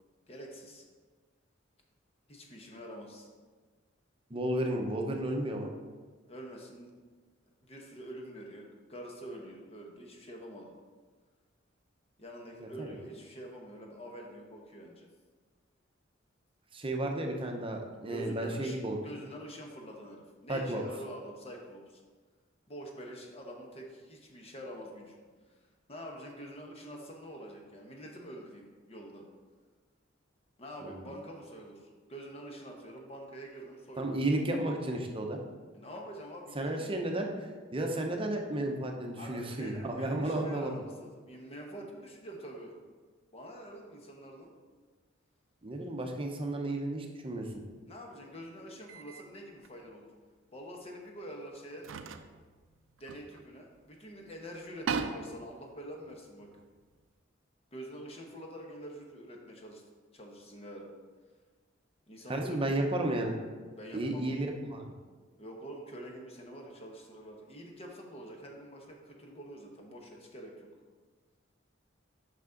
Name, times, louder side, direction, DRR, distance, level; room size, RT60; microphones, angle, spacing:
voice 1, 0.3-0.8 2.3-3.3 6.3-6.9 7.6-10.7 12.2-15.1 18.1-22.0 22.7-25.2 25.4-29.2 30.6-34.1 35.7-36.9 39.1-42.8 43.3-44.5 47.9-50.1 50.5-51.9 53.0-56.5 57.7-59.8 60.1-60.9 62.1-62.8 63.8-64.3 65.4-70.7, equal, 30° left, 1 dB, 1.0 m, -46 dB
voice 2, 4.3-5.7 12.8-13.0 16.7-19.0 20.5-20.8 30.8-31.0 34.0-35.4 36.5-40.7 45.6-47.5 62.3-63.4 63.9-64.8, right 1 dB, 25° right, 2 dB, 0.7 m, -33 dB
sound 1, 47.5-47.7 48.9-49.2 49.6-49.8 51.0-51.1 51.7-53.9 54.3-54.4 54.6-57.1, right 5 dB, 70° right, 0.4 m, -40 dB
6.1 x 5.8 x 3.8 m, 1.4 s
head